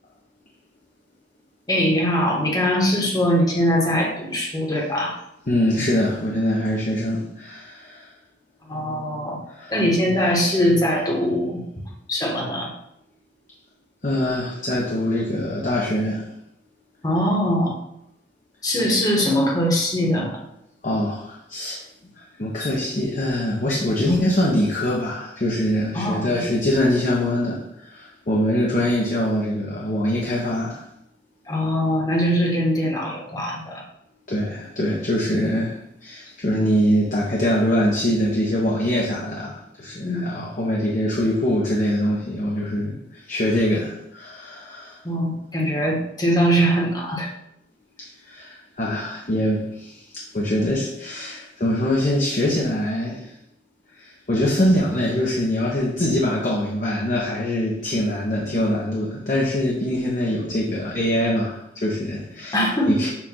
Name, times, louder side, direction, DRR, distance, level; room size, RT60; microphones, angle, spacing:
voice 1, 1.7-5.2 5.7-5.8 8.6-9.4 9.7-11.6 12.1-12.7 17.0-17.7 18.6-20.4 22.6-22.7 25.9-26.4 31.5-33.8 40.0-40.5 45.0-47.3 62.5-63.0, equal, 20° left, -2 dB, 1.2 m, -22 dB
voice 2, 5.5-8.1 9.6-9.7 14.0-16.3 20.8-21.8 22.4-30.8 34.3-45.0 48.3-53.3 54.0-63.1, left 1 dB, 45° left, -3 dB, 0.9 m, -23 dB
7.2 x 2.5 x 5.5 m, 0.81 s
head